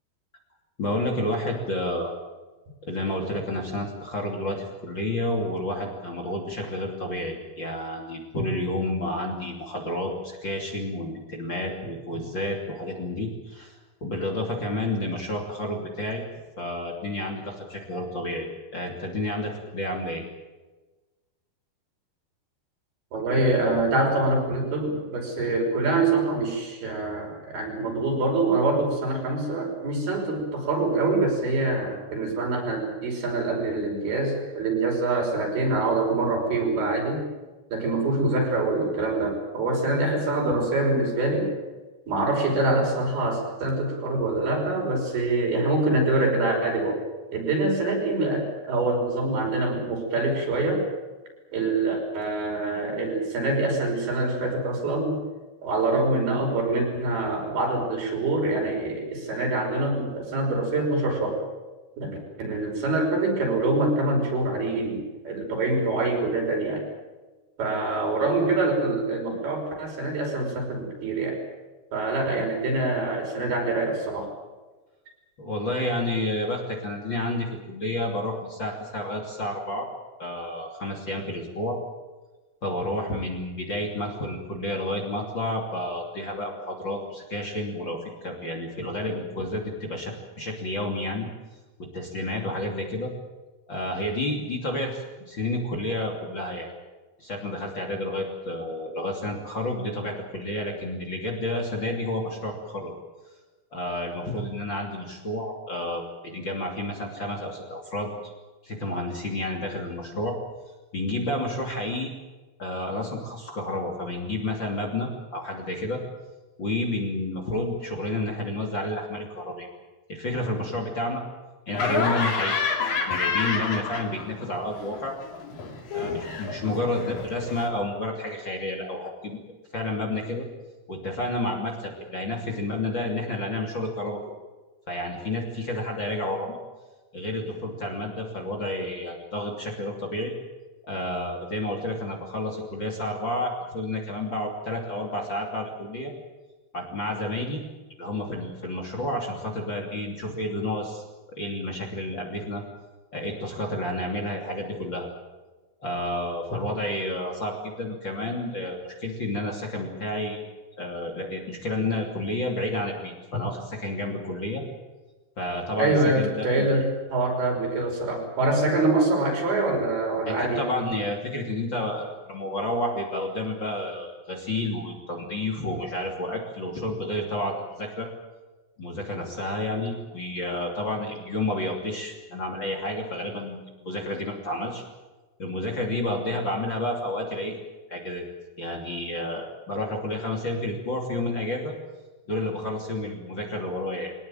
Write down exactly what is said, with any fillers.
بقول لك الواحد آه، زي ما قلت لك انا في سنه التخرج دلوقتي في الكليه، والواحد مضغوط بشكل غير طبيعي. يعني طول اليوم عندي محاضرات وسكاشن ومترمات وكويزات وحاجات من دي، وبالاضافه كمان لمشروع التخرج بتاعي. فالدنيا عندي ضغط بشكل غير طبيعي. آه، انت الدنيا عندك في الكليه عامله ايه؟ والله آه، انت عارف طبعا انا في كليه الطب، بس الكليه يعني صراحه مش آه، يعني مضغوط برضه. انا برضه في سنه خمسه، مش سنه التخرج قوي، بس هي بالنسبه لنا احنا دي السنه اللي قبل الامتياز. الامتياز ده سنتين هقعد اتمرن فيهم بقى عادي، لكن ما فيهوش مذاكره والكلام ده. هو السنه دي اخر سنه دراسيه بالنسبه لي. ما اعرفش يتقال عليها الصراحه سنه التخرج ولا لا، بس يعني ممكن نعتبرها كده عادي برضه. الدنيا السنه دي هو النظام عندنا مختلف شويه. ال- آه، السنة دي أسهل من السنة اللي فاتت أصلا، وعلى الرغم إنها أكبر منها بعدد الشهور. يعني السنة دي عندنا السنة الدراسية اتناشر شهر، لكن السنة اللي فاتت كانوا اللي هم الثمان شهور عاديين الطبيعيين بتوع أي كلية تانية يعني. ف ورغم كده ال- المحتوى بتاع السنة دي أسهل من السنة اللي فاتت بكتير يعني. فلا يعني الدنيا السنة دي عندي رايقة الصراحة. والله يعني يا بختك، انا الدنيا عندي في الكليه بروح من الساعه تسعة لغايه الساعه أربعة، آه، خمس ايام في الاسبوع. فبروح من بداية ما أدخل الكلية لغاية ما أطلع، بقضيها بقى محاضرات وسكاشن، ولو في كب يعني في الغالب الكويزات دي بتبقى شك بشكل يومي يعني، والتسليمات وحاجات زي كده. آه هي دي دي طبيعة سنين الكلية كلها يعني، من ساعة ما دخلت إعدادي لغاية آه لغاية سنة التخرج. دي طبيعة الكلية، لكن اللي جد بقى السنة دي هو مشروع التخرج. آه المفروض إن أنا عندي مشروع آه بنجمع فيه مثلا خمس أو ست أفراد، ست مهندسين يعني داخل المشروع. بنجيب بقى مشروع حقيقي. آه انا اصلا تخصص كهرباء، فبنجيب مثلا مبنى او حاجه زي كده، والمفروض شغلنا ان احنا بنوزع عليه الاحمال الكهربيه. الفكره في المشروع بتاعنا ان احنا جايبين مبنى حقيقي، يعني احنا جايبين مبنى فعلا بيتنفذ على ارض الواقع. آه مش مش مجرد رسمه او مجرد حاجه خياليه، لا، هو هتجيب فعلا مبنى كده. واتفقنا مع المكتب اللي هينفذ المبنى ده ان احنا اللي هنعمل شغل الكهرباء كله. فيعني في ناس، في كذا حد هيراجع ورانا غير الدكتور بتاع الماده. فالوضع يعني ضاغط بشكل غير طبيعي. آه زي ما قلت لك انا بخلص الكليه الساعه أربعة، المفروض ان انا كمان بقعد ثلاث او اربع ساعات بعد الكليه مع زمايلي اللي هم في ال- في المشروع، عشان خاطر بقى ايه، نشوف ايه اللي ناقص، ايه المشاكل اللي قابلتنا، آه، ايه التاسكات اللي هنعملها، الحاجات دي كلها. آه فالوضع آه، صعب جدا. وكمان آه مشكلتي ان انا السكن بتاعي، آه لا، المشكله ان انا الكليه بعيده عن البيت، فانا واخد سكن جنب الكليه. فطبعا أيوه أيوه، أنت السكن كنت ده قايل لي الحوار ده قبل كده الصراحة. حوار السكن ده مأثر معاك شوية ولا ولا اكيد عادي؟ طبعا. فكره ان انت لما بروح بيبقى قدامي بقى غسيل وتنظيف ومش عارف واكل وشرب، غير طبعا المذاكره المذاكره نفسها يعني. وطبعا اليوم ما بيقضيش ان انا اعمل اي حاجه، فغالبا المذاكره دي ما بتتعملش. المذاكره دي بقضيها بعملها بقى في اوقات الايه، الاجازات. يعني آه، بروح الكليه خمس ايام في الاسبوع، في يوم الاجازه دول اللي بخلص يوم المذاكره اللي ورايا يعني.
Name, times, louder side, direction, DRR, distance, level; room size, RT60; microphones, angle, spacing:
voice 1, 0.8-2.1 2.8-16.2 16.6-20.3 75.4-79.9 80.2-81.8 82.6-91.3 91.8-93.1 93.7-96.7 97.2-102.9 103.7-108.3 108.6-110.4 110.9-112.1 112.6-116.0 116.6-119.7 120.1-121.2 121.7-125.1 125.9-129.4 129.7-130.5 130.9-134.2 134.9-136.6 137.1-140.3 140.8-146.1 146.7-147.6 148.0-151.0 151.3-152.6 153.1-155.1 155.8-160.4 160.8-164.6 165.4-166.7 170.3-178.1 178.8-184.8 185.4-187.5 187.9-188.2 188.6-191.7 192.3-194.1, left 1 dB, 30° left, 1 dB, 3.1 m, -30 dB
voice 2, 23.1-37.2 37.7-41.5 42.1-47.0 47.3-50.9 51.5-55.2 55.6-61.4 62.0-66.8 67.6-71.4 71.9-74.3 165.8-170.6, right 2 dB, 70° right, 1 dB, 7.6 m, -25 dB
Laughter, 121.7-124.5 124.8-127.7, left 5 dB, 50° left, 3.8 m, -28 dB
23.5 x 19.0 x 9.0 m, 1.2 s
omnidirectional pair, 4.6 m